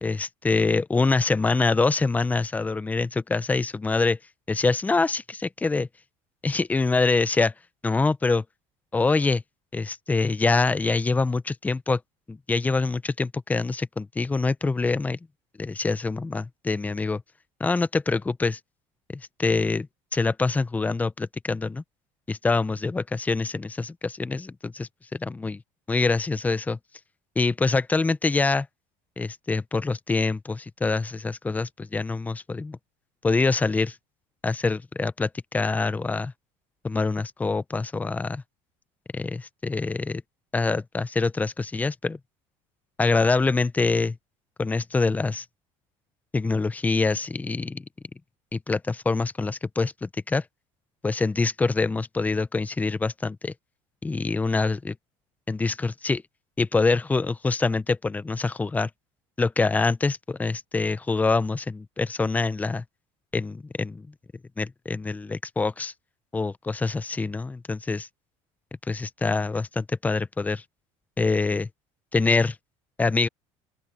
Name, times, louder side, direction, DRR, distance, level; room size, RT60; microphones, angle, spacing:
voice 1, 0.0-4.2 4.5-5.9 6.4-7.5 7.8-8.4 8.9-9.4 9.7-12.0 12.3-15.2 15.6-17.2 17.6-18.6 19.1-19.9 20.1-21.8 22.3-25.6 25.9-26.8 27.4-28.7 29.2-32.8 33.2-33.9 34.4-36.3 36.8-38.4 39.1-40.2 40.5-42.2 43.0-44.2 44.6-45.4 46.3-47.8 48.5-50.4 51.0-53.5 54.0-54.9 55.5-56.2 56.6-58.9 59.4-62.8 63.3-64.1 64.6-65.9 66.3-68.1 68.9-70.6 71.2-71.7 72.1-72.5 73.0-73.3, left 3 dB, 10° left, 0.6 m, -25 dB
open air
cardioid pair, 120°, 13 cm